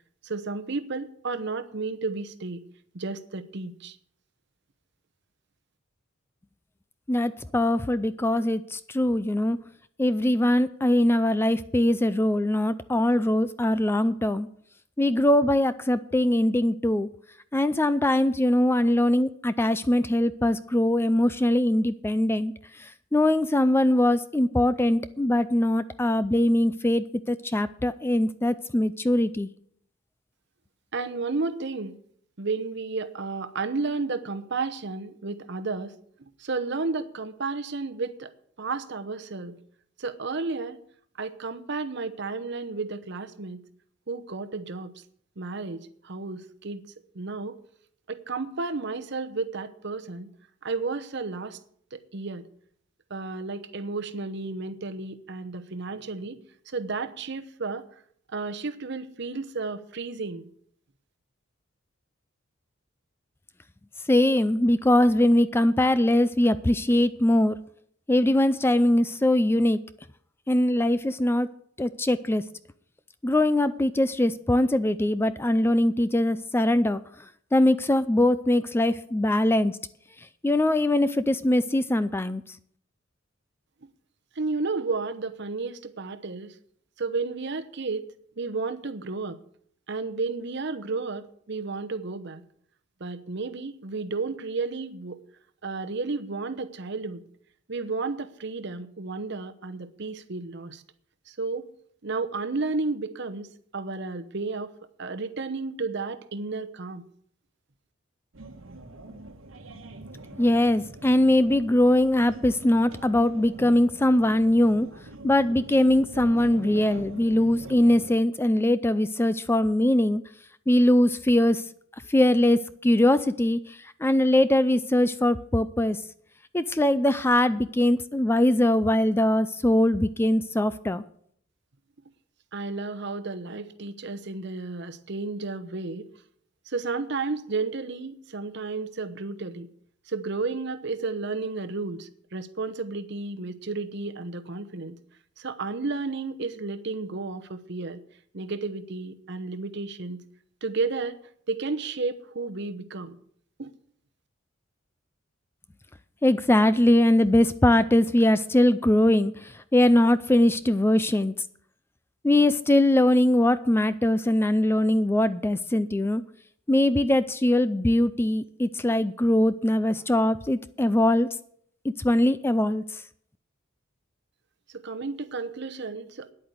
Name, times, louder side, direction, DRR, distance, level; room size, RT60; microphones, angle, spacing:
voice 1, 0.2-2.6 2.9-4.0 30.9-31.9 32.4-35.9 36.4-38.3 38.6-39.6 40.0-40.8 41.2-43.6 44.1-44.9 45.4-46.8 47.1-47.6 48.1-50.3 50.6-51.6 51.9-52.5 53.1-57.9 58.3-60.5 84.3-86.6 87.0-88.1 88.4-89.4 89.9-92.4 93.0-95.2 95.6-97.2 97.7-100.8 101.3-101.7 102.0-104.7 105.0-107.0 132.5-136.1 136.7-139.7 140.1-145.0 145.4-148.0 148.3-150.2 150.6-151.2 151.5-153.2 153.6-153.7 174.7-176.3, right 3 dB, 60° right, 9 dB, 0.9 m, -32 dB
voice 2, 7.1-9.6 10.0-14.5 15.0-17.1 17.5-29.5 64.1-67.6 68.1-69.8 70.5-71.5 71.8-72.5 73.2-77.0 77.5-79.8 80.4-82.4 110.4-114.9 115.2-120.2 120.7-121.6 122.1-126.0 126.5-131.0 156.2-161.3 162.2-166.2 166.7-171.3 171.8-173.0, left 1 dB, 10° left, 14 dB, 0.4 m, -22 dB
sound 1, 108.3-118.1, right 2 dB, 75° right, 1.4 m, -43 dB
10.0 x 8.6 x 7.8 m, 0.64 s
head